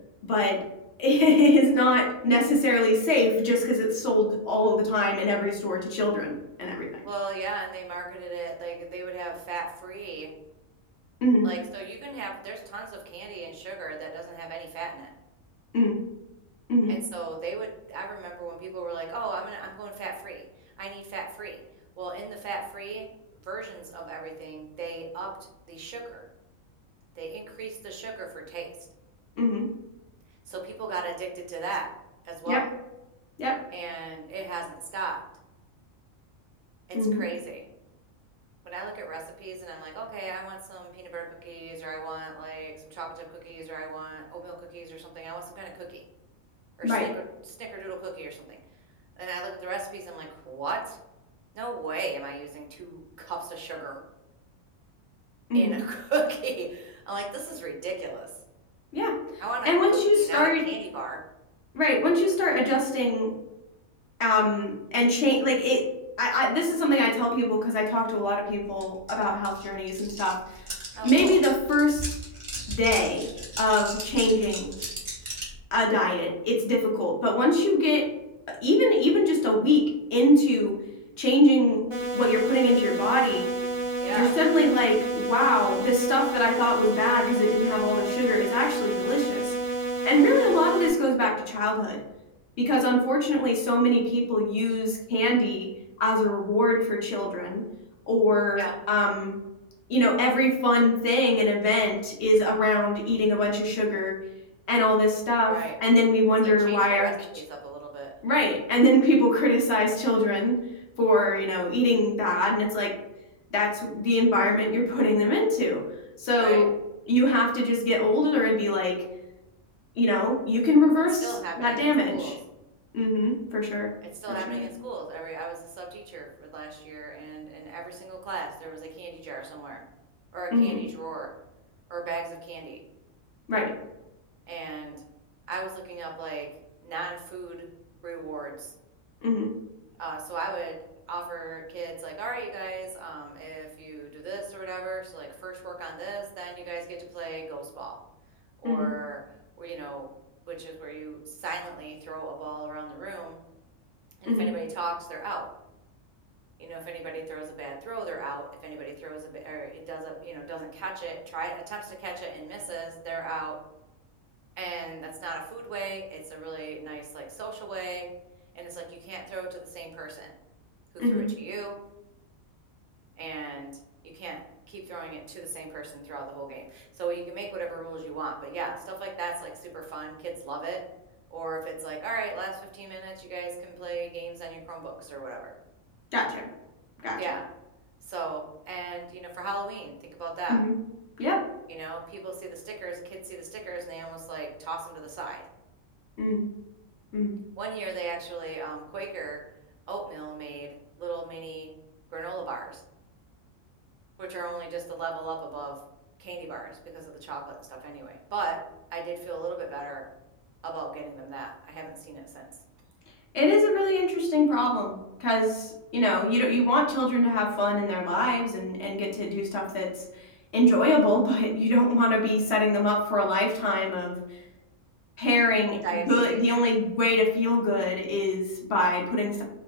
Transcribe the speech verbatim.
but it is not necessarily safe just because it's sold all the time in every store to children and everything. Well, yeah, and they marketed it like they would have fat-free. Mm-hmm. Like, so you can have, there's tons of candy and sugar that doesn't have any fat in it. Mm-hmm. Mm-hmm. And so they would, I remember when people were like, oh, I'm gonna, I'm going fat-free. I need fat-free. Well, in the fat-free versions of everything, they upped the sugar. They increased the sugar for taste. Mm-hmm. So people got addicted to that as well. Yep. Yep. And it hasn't stopped. It's mm-hmm. crazy. When I look at recipes and I'm like, okay, I want some peanut butter cookies, or I want like some chocolate chip cookies, or I want oatmeal cookies or something. I want some kind of cookie. Or right. snicker, snickerdoodle cookie or something. And I look at the recipes and I'm like, what? No way am I using two cups of sugar mm-hmm. in a cookie. I'm like, this is ridiculous. Yeah. I want and once you start a candy bar. Right. Once you start adjusting um, and change, like it, I, I, this is something I tell people because I talk to a lot of people about health journeys and stuff. Oh, Maybe cool. the first day of changing a diet, it's difficult. But once you get even even just a week into changing what you're putting into your body, yeah. you're suddenly like, wow, this stuff that I thought was bad because it didn't have all the sugar is actually delicious. And really a lot of this goes back to childhood, because unfortunately so many people use candy as a reward for children, or yeah. um, you know, every fun thing and event is around eating a bunch of sugar and all this stuff, right. and then we wonder so why our recipes up a little bit. Right, and then people criticize children for, you know, eating bad, and it's like, that's the environment you're putting them into. So right. you have to just get older and be like, you know, you can reverse that damage. Mm-hmm, for sure. It's still for happening sure. in schools. Every I was a sub teacher for last year, and in every single class there was a candy jar somewhere, or a mm-hmm. candy drawer, or bags of candy. Right. And I was looking up like non-food rewards. Mm-hmm. Uh, so I would offer kids like, all right, you guys, um, if you do this or whatever, so like first work on this, then you guys get to play ghost ball, mm-hmm. or, or you know, which is where you silently throw a ball around the room, and mm-hmm. if anybody talks, they're out. You know, if anybody throws a bad throw, they're out. If anybody throws a or it doesn't, you know, doesn't catch it, try attempts to catch it and misses, they're out. And that's not a food way. It's a really nice like social way. And it's like you can't throw it to the same person who mm-hmm. threw it to you, and you can't keep throwing it to the same person throughout the whole game. So you can make whatever rules you want, but yeah, stuff like that's like super fun. Kids love it. Or if it's like, all right, last fifteen minutes, you guys can play games on your Chromebooks or whatever. Gotcha. Gotcha. Yeah. So, and you know, for Halloween, think about that. Mm-hmm. Yeah. You know, people see the stickers, kids see the stickers, and they almost like toss them to the side. Mm-hmm. Mm-hmm. One year they actually, um, Quaker Oatmeal made little mini granola bars, which are only just a level up above candy bars because of the chocolate and stuff anyway. But I did feel a little bit better about getting them that. I haven't seen it since. It is a really interesting problem because, you know, you you want children to have fun in their lives and, and get to do stuff that's enjoyable, but you don't want to be setting them up for a lifetime of pairing good. The only way to feel good is by putting some,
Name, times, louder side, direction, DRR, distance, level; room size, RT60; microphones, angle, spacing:
voice 1, 0.2-0.6 1.0-6.3 6.6-6.9 11.2-11.5 15.7-16.0 16.7-17.0 29.4-29.7 32.5-32.6 33.4-33.6 36.9-37.2 46.8-47.1 55.5-55.8 58.9-60.6 61.7-63.3 64.2-65.8 66.2-70.6 71.0-72.2 72.7-73.3 73.6-74.7 75.7-78.1 78.5-79.8 80.1-80.8 81.2-81.8 82.1-83.4 84.1-89.5 90.0-92.0 92.6-95.7 96.0-97.6 98.1-99.3 99.9-104.2 104.7-105.5 105.8-107.1 108.2-110.6 111.0-112.9 113.5-115.8 116.2-116.7 117.1-119.0 120.0-122.4 122.9-123.9 124.3-124.7 130.5-130.8 133.5-133.7 139.2-139.5 148.6-148.9 154.3-154.5 171.0-171.3 186.1-186.4 187.0-187.2 190.5-190.7 191.2-191.4 196.2-196.5 197.1-197.4 213.3-214.9 215.2-219.9 220.2-220.3 220.5-224.1 225.2-225.8 226.1-229.4, left 1 dB, 60° left, -1 dB, 0.9 m, -23 dB
voice 2, 7.0-10.3 11.4-15.1 16.9-21.6 22.0-23.1 23.5-25.3 25.7-26.2 27.1-28.7 30.5-31.9 32.2-32.7 33.7-35.2 36.9-37.7 38.6-46.0 46.8-48.6 49.2-51.0 51.5-54.0 55.5-58.3 59.4-61.2 70.9-71.3 84.0-84.3 90.1-90.5 98.6-98.7 105.5-105.8 106.4-108.1 116.4-116.6 121.2-122.3 124.0-129.8 130.3-131.3 131.9-132.8 134.5-135.0 135.5-136.5 136.8-137.7 138.0-138.7 140.0-140.8 141.1-148.0 148.6-149.2 149.6-150.0 150.5-153.4 154.2-155.5 156.6-163.6 164.6-168.1 168.5-170.3 170.9-171.8 173.2-173.7 174.1-174.4 174.7-180.8 181.3-185.6 187.1-187.5 188.1-190.6 191.7-195.4 197.6-199.4 199.9-201.7 202.1-202.8 204.2-205.8 206.2-208.6 208.9-210.1 210.6-212.5 225.8-226.4, right 4 dB, 80° right, 1 dB, 1.0 m, -36 dB
sound 1, 68.8-68.9 69.1-75.6, right 1 dB, 45° right, 0.4 m, -36 dB
sound 2, 81.9-90.9, right 2 dB, 20° right, 1.0 m, -30 dB
2.4 x 2.3 x 2.5 m, 0.91 s
omnidirectional pair, 1.4 m